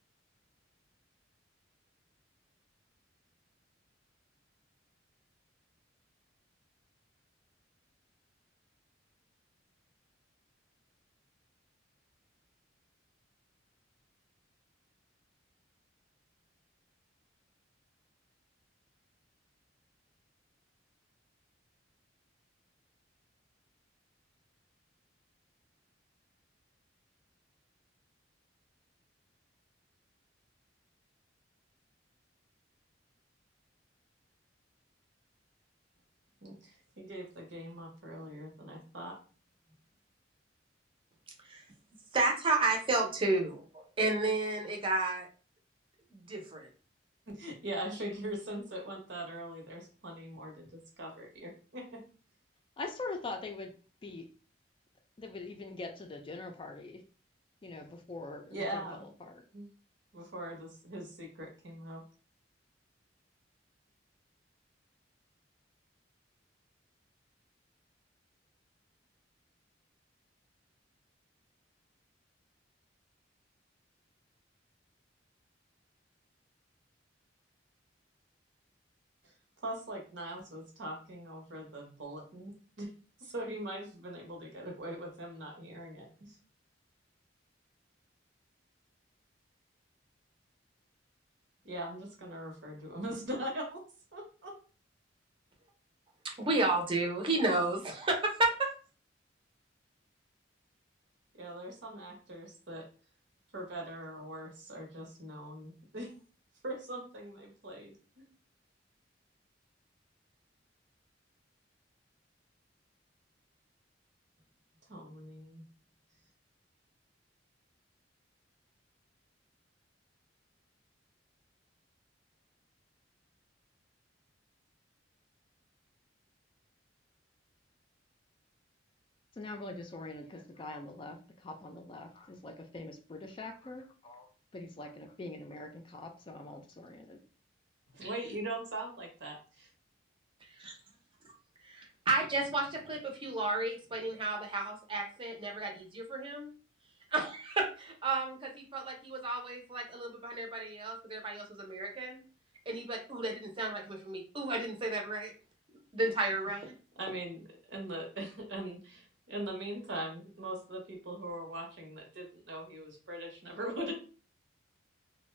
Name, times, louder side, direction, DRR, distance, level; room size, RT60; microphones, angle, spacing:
voice 1, 36.4-39.1 47.3-52.0 58.5-59.1 59.5-59.7 60.1-62.0 79.6-82.9 83.2-86.4 91.6-93.8 94.1-94.5 101.4-102.8 103.5-106.1 106.6-108.3 114.9-115.7 137.9-139.7 157.0-163.9, right 1 dB, 70° right, 2 dB, 0.9 m, -41 dB
voice 2, 42.1-45.3 46.1-46.7 96.2-98.7 140.6-140.7 141.7-146.5 147.1-152.2 152.7-155.3 155.9-156.7, right 2 dB, 30° right, 1 dB, 0.6 m, -32 dB
voice 3, 52.8-53.7 54.0-54.3 55.2-57.0 57.6-59.4 129.4-137.2, left 3 dB, 30° left, 4 dB, 0.4 m, -43 dB
2.6 x 2.2 x 3.1 m, 0.37 s
head